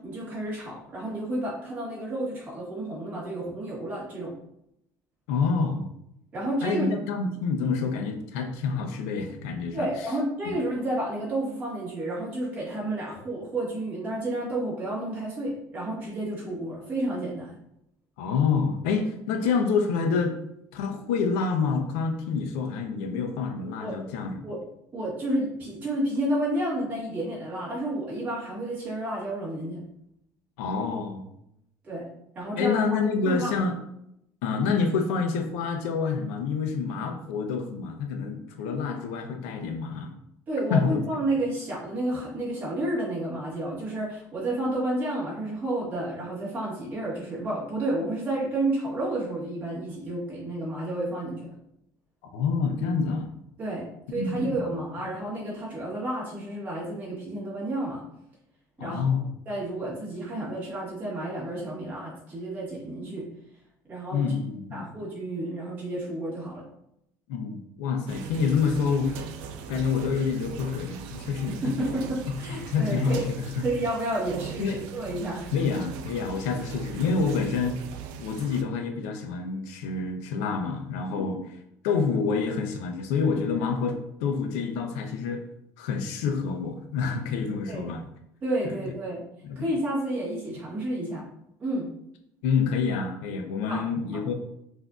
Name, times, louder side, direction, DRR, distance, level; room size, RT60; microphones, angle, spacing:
voice 1, 0.0-4.3 6.3-6.9 9.7-17.5 23.8-24.0 24.4-24.6 24.9-29.8 31.8-32.0 32.3-32.8 33.2-33.5 40.5-51.5 53.6-58.0 58.8-59.0 59.4-63.2 63.9-64.2 64.7-66.6 71.5-73.3 73.6-75.5 81.2-81.3 87.7-87.8 88.4-89.2 89.5-91.2 91.6-91.9 93.7-93.8 94.1-94.2, right 1 dB, 20° right, -6 dB, 1.5 m, -31 dB
voice 2, 5.3-5.9 6.6-9.9 10.4-10.6 18.2-20.3 20.7-24.4 30.6-31.2 32.6-33.7 34.4-40.1 40.7-41.0 52.3-53.3 54.2-54.7 58.8-59.3 64.1-64.9 67.3-69.2 69.7-71.7 72.5-73.7 74.6-74.8 75.5-77.8 78.2-81.4 81.8-85.4 85.8-88.0 88.6-88.8 89.4-89.7 92.4-94.3, left 5 dB, 85° left, 5 dB, 0.6 m, -27 dB
sound 1, 68.1-78.6, right 7 dB, 70° right, 0.4 m, -40 dB
5.8 x 2.6 x 2.4 m, 0.79 s
cardioid pair, 180°, 8 cm